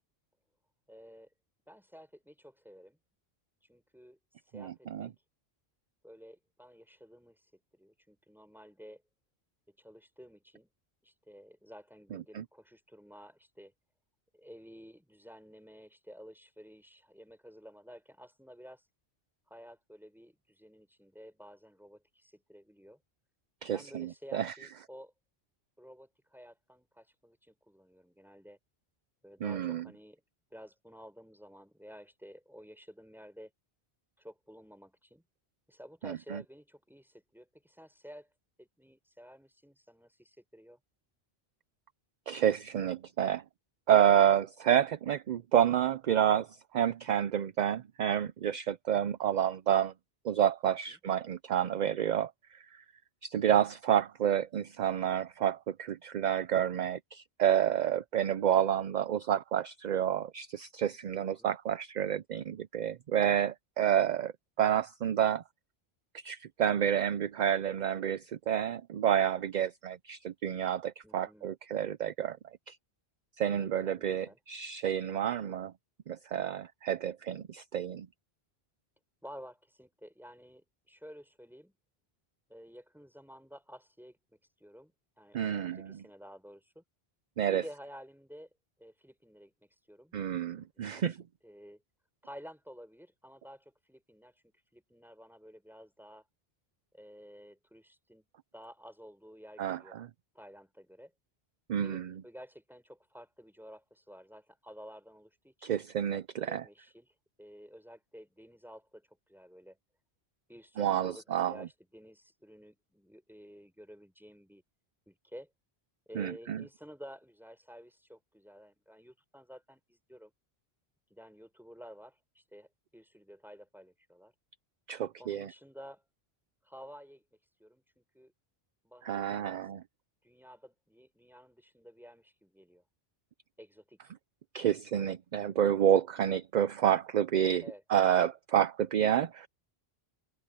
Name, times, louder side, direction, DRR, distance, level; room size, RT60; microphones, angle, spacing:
voice 1, 0.9-1.3 1.7-3.0 3.7-4.2 4.5-5.1 6.0-7.5 7.7-9.0 9.7-10.7 11.0-13.7 14.3-18.8 19.5-23.0 23.7-25.1 25.8-28.6 29.2-30.2 30.5-33.5 34.2-35.2 35.7-38.3 38.6-40.8 50.9-51.0 61.4-61.5 71.0-71.5 73.6-74.4 79.2-81.7 82.5-86.8 87.5-88.5 88.8-90.2 90.6-91.2 91.4-91.8 92.2-96.3 96.9-98.3 98.5-100.0 100.3-101.1 101.8-105.8 106.4-107.1 107.4-109.8 110.5-114.6 115.1-115.5 116.1-120.3 121.1-124.3 125.2-126.0 126.6-127.2 127.6-128.3 128.8-129.7 130.2-132.8 133.6-134.1 137.6-137.8, equal, ahead, 5.9 m, -52 dB
voice 2, 4.5-5.1 12.3-12.4 23.6-24.5 29.4-29.8 36.0-36.4 42.3-43.4 43.9-49.9 50.2-52.3 53.2-64.3 64.6-65.4 66.2-72.4 72.7-72.8 73.4-75.7 76.1-78.1 85.3-85.9 87.4-87.6 90.1-91.1 99.6-100.1 101.7-102.1 105.6-106.6 110.8-111.7 116.2-116.6 124.9-125.5 129.0-129.8 134.5-137.6 137.9-139.5, right 10 dB, 55° right, 0.6 m, -29 dB
open air
omnidirectional pair, 1.1 m